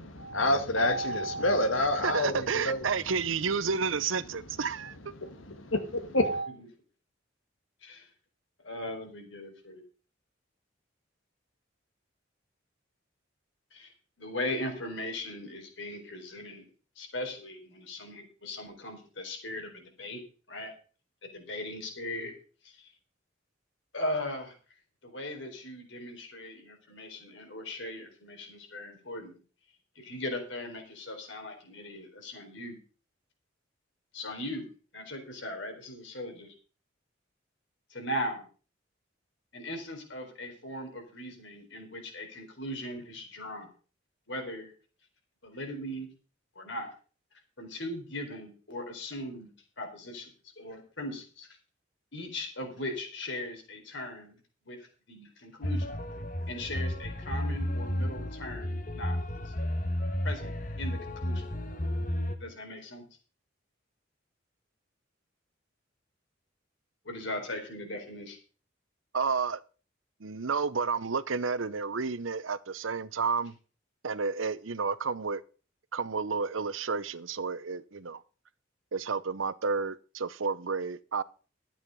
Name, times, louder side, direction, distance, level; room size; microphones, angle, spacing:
voice 1, 0.1-2.9 5.2-6.5, left 1 dB, 85° left, 1.7 m, -28 dB
voice 2, 1.8-5.1 69.1-69.6 70.2-73.5 74.0-75.4 75.9-78.2 78.9-81.2, right 5 dB, 85° right, 0.8 m, -31 dB
voice 3, 8.6-9.8 13.7-16.7 17.0-20.2 20.5-20.7 21.2-22.3 22.6-22.9 23.9-24.6 25.0-29.4 30.0-32.8 34.1-34.7 34.9-36.5 37.9-38.5 39.5-43.7 44.3-44.7 45.4-46.1 46.6-46.9 47.6-50.3 50.6-51.5 52.1-54.4 54.7-56.0 56.5-59.7 60.2-61.5 62.4-63.0 67.0-68.4, left 1 dB, 65° left, 4.2 m, -39 dB
sound 1, 55.6-62.3, left 1 dB, 45° left, 1.4 m, -32 dB
13.0 x 8.8 x 5.3 m
head